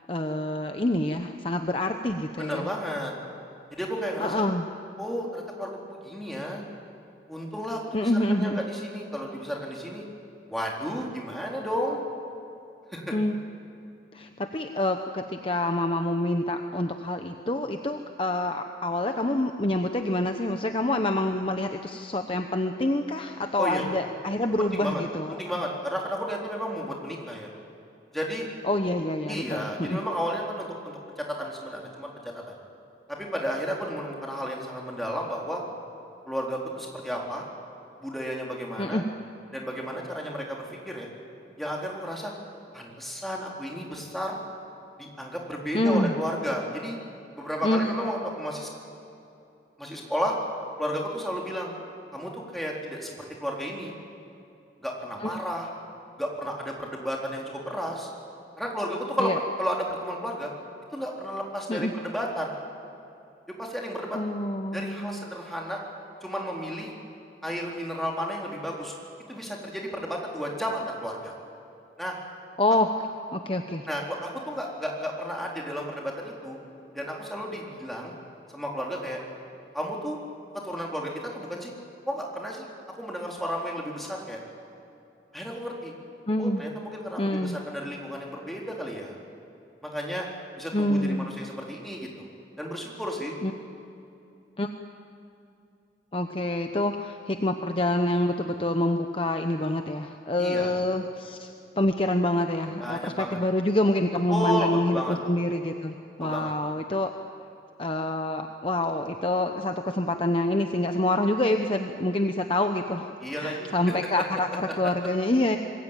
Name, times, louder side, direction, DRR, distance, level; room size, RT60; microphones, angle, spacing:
voice 1, 0.1-2.7 4.2-4.7 7.9-8.6 13.1-13.3 14.1-25.3 28.6-30.0 38.8-39.0 45.7-46.1 47.6-47.9 55.2-55.3 59.2-59.4 61.7-61.9 64.1-65.2 72.6-73.8 86.3-86.6 87.2-87.6 90.7-91.3 93.4-93.5 94.6-94.7 96.1-107.1 107.8-115.6, left 1 dB, 30° left, 5 dB, 0.9 m, -27 dB
voice 2, 2.4-3.1 3.7-4.5 5.0-6.6 7.3-10.1 10.5-12.0 12.9-13.1 23.6-23.9 24.6-25.0 25.3-27.5 28.1-28.5 29.2-32.4 33.1-35.6 36.3-37.5 38.0-39.0 39.5-41.1 41.6-42.3 42.7-44.4 45.0-47.0 47.4-48.7 49.8-50.3 50.8-51.7 52.1-53.1 53.4-53.9 54.8-55.7 56.2-58.1 58.6-59.3 59.6-60.5 60.9-62.5 63.6-64.2 64.7-65.8 66.2-66.9 67.4-68.9 69.3-71.3 72.0-72.1 73.9-76.6 76.9-78.1 78.5-79.2 79.7-80.2 80.6-81.7 82.1-82.7 83.0-84.4 85.3-85.9 86.4-89.2 89.8-90.3 90.6-92.3 92.6-93.3 100.4-100.7 102.8-103.4 104.3-105.1 106.2-106.5 113.2-113.7 114.7-114.9, equal, ahead, -2 dB, 4.0 m, -32 dB
26.0 x 21.5 x 9.1 m, 2.6 s
head